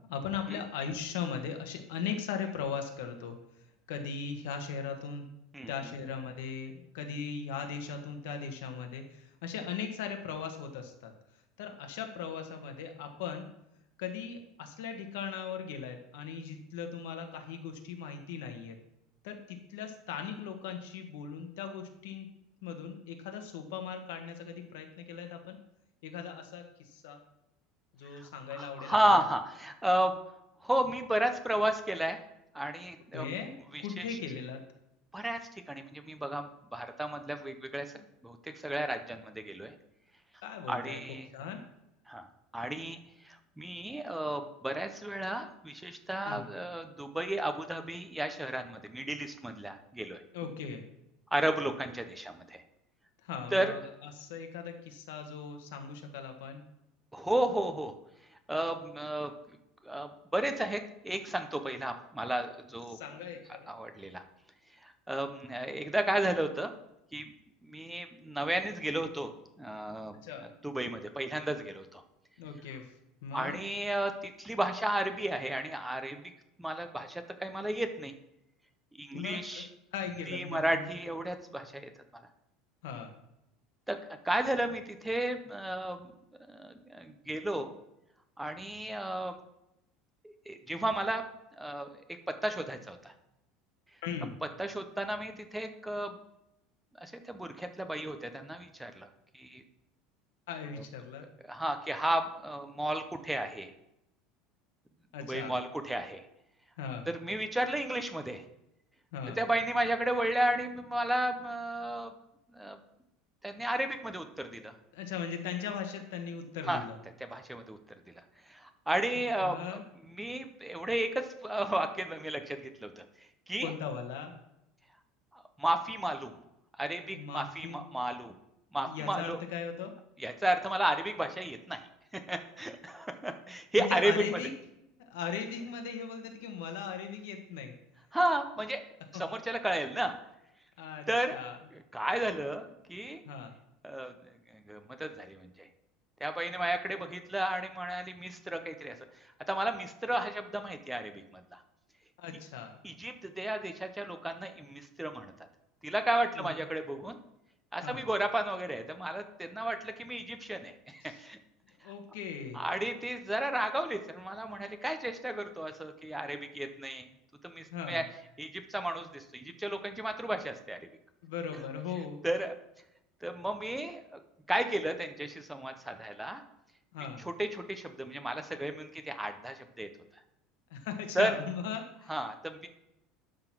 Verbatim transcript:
आपण आपल्या हं, आयुष्यामध्ये असे अनेक सारे प्रवास करतो. कधी ह्या शहरातून हं, त्या हं. शहरामध्ये, कधी ह्या देशातून त्या देशामध्ये, असे अनेक सारे प्रवास होत असतात. तर अशा प्रवासामध्ये आपण कधी असल्या ठिकाणावर गेलायत आणि जिथलं तुम्हाला काही गोष्टी माहिती नाहीयेत. तर तिथल्या स्थानिक लोकांशी बोलून त्या गोष्टींमधून एखादा सोपा मार्ग काढण्याचा कधी प्रयत्न केलायत आपण? एखादा असा किस्सा जो सांगायला आवडेल हां, आपल्याला? हां. अ, हो, मी बराच प्रवास केलाय आणि अ, अरे! कुठे विशेष केलेलात? बऱ्याच ठिकाणी म्हणजे मी बघा भारतामधल्या वेगवेगळ्या स बहुतेक सगळ्या राज्यांमध्ये गेलोय काय बोलताय? खूप आणि छान. हां. आणि मी अ, बऱ्याच वेळा विशेषतः हं. अ, दुबई, अबुधाबी या शहरांमध्ये मिडल ईस्टमधल्या गेलोय. ओके. अरब लोकांच्या देशामध्ये. हां, तर मग असं एखादा किस्सा जो सांगू शकाल आपण? हो, हो, हो. अ, म अ, बरेच आहेत. एक सांगतो पहिला मला जो सांगा आ एखादा. आवडलेला. अं, एकदा काय झालं होतं, की मी नव्यानेच गेलो होतो अ, अच्छा. दुबईमध्ये पहिल्यांदाच गेलो होतो. ओके. मग? आणि अ, तिथली भाषा अरबी आहे आणि अरेबिक मला भाषा तर काही मला येत नाही. इंग्लिश, मग काय हिंदी, केलंत नेमकं? मराठी एवढ्याच भाषा येतात मला. हां. तर क काय झालं मी तिथे अ, अ, गेलो आणि अ, ए जेव्हा मला अ, एक पत्ता शोधायचा होता. तर हं. पत्ता शोधताना मी तिथे एक अ, अशा त्या बुरख्यातल्या बाई होत्या. त्यांना विचारलं, की काय अ, विचारलं? हां, की हा अ, मॉल कुठे आहे? दुबई अच्छा. मॉल कुठे आहे? हां, तर मी विचारलं इंग्लिशमध्ये. तर हां. त्या बाईंनी माझ्याकडे वळल्या आणि म मला अ, अ, त्यांनी अरेबिकमध्ये उत्तर दिलं. अच्छा, म्हणजे त्यांच्या भाषेत त्यांनी उत्तर हां, दिलं. त्या त्या भाषेमध्ये उत्तर दिलं. आणि अ, मग मी एवढं एकच अ, वाक्य मी लक्षात घेतलं होतं, की कोणता वाला? माफी मालूम, अरेबिक माफी माफी मा मालूम, माफी याचा मालो अर्थ काय होतो? याचा अर्थ मला अरेबिक भाषा येत नाही. हे म्हणजे अरेबिकमध्ये अरेबिक अरेबिकमध्ये हे बोलतात, की मला अरेबिक येत नाही. हां, म्हणजे समोरच्याला कळेल ना. तर अच्छा. काय झालं, की हां. अ, गंमतच झाली म्हणजे. त्या बाईने माझ्याकडे बघितलं आणि म्हणाली मिस्र काहीतरी असं. आता मला मिस्र हा शब्द माहिती आहे अरेबिकमधला. इ अच्छा. इजिप्त त्या देशाच्या लोकांना इ मिस्र म्हणतात. तिला काय वाटलं मग? माझ्याकडे बघून, असा मी हां. गोरापान वगैरे आहे, तर मला त्यांना वाटलं की मी इजिप्शियन आहे. ओके. आणि ती जरा रागावलीच आणि मला म्हणाली, "काय चेष्टा करतो असं, की अरेबिक येत नाही. तू तर मिस म्हणजे हां. इजिप्तचा माणूस दिसतो." इजिप्तच्या लोकांची मातृभाषा असते अरेबिक. बरोबर. हो. तर तर मग मी अ, काय केलं त्यांच्याशी संवाद साधायला, मी हां. छोटे-छोटे शब्द म्हणजे मला सगळे मिळून किती आठ दहा शब्द येत होता. अच्छा. तर मग? हां, तर मी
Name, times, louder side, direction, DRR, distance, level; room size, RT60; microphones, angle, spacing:
voice 1, 0.0-3.4 3.9-5.2 5.7-11.1 11.6-13.5 14.0-18.8 19.2-22.3 22.6-25.6 26.0-27.2 27.9-29.2 33.1-34.6 37.9-38.0 40.4-41.0 41.3-41.6 46.2-46.5 50.3-50.9 53.2-56.6 62.9-63.7 70.2-70.5 72.4-72.9 73.2-73.6 79.1-79.6 79.9-80.9 82.8-83.1 94.0-94.3 100.5-101.2 105.1-105.5 106.8-107.1 109.1-109.4 114.9-117.0 119.4-119.8 123.6-124.3 127.1-127.8 128.8-129.9 133.8-134.5 135.1-137.7 139.1-139.2 140.8-141.1 141.3-141.6 143.2-143.5 152.2-152.8 156.3-156.5 157.8-158.0 161.0-161.2 161.8-162.6 167.7-168.0 171.2-172.2 176.9-177.2 180.7-182.1, left 7 dB, 90° left, 5 dB, 1.3 m, -39 dB
voice 2, 28.1-30.2 30.6-32.2 32.5-33.3 33.7-34.1 35.1-37.9 38.2-39.7 40.7-41.3 42.1-42.3 42.5-43.0 43.2-50.2 51.3-52.6 53.5-53.7 57.1-57.9 58.5-59.3 59.8-63.0 63.7-64.2 64.8-66.7 67.1-67.3 67.6-69.3 69.6-70.2 70.6-72.0 73.3-76.2 76.6-78.1 79.0-79.7 80.3-81.9 83.9-84.0 84.2-86.1 86.5-87.7 88.4-89.3 90.5-91.2 91.6-91.9 92.3-93.1 94.6-96.2 97.0-99.1 99.3-99.6 101.5-103.7 105.3-106.2 107.1-108.4 109.4-112.1 112.5-112.8 113.4-114.7 116.7-116.8 117.3-117.8 118.1-118.2 118.5-119.8 120.1-123.0 123.5-123.7 125.3-126.3 126.8-128.3 128.7-129.4 130.2-131.8 132.1-134.2 138.1-138.8 139.1-140.2 141.1-141.4 141.7-143.2 143.8-144.1 144.5-145.7 146.2-149.0 149.5-151.6 152.8-155.3 155.8-157.2 157.7-161.4 162.5-167.1 167.4-168.0 168.4-170.9 172.2-172.5 173.2-174.2 174.5-176.4 177.2-179.9 181.1-181.3 182.1-182.7, right 1 dB, 5° right, 7 dB, 0.6 m, -33 dB
11.5 x 3.9 x 6.0 m, 0.84 s
cardioid pair, 160°, 0 cm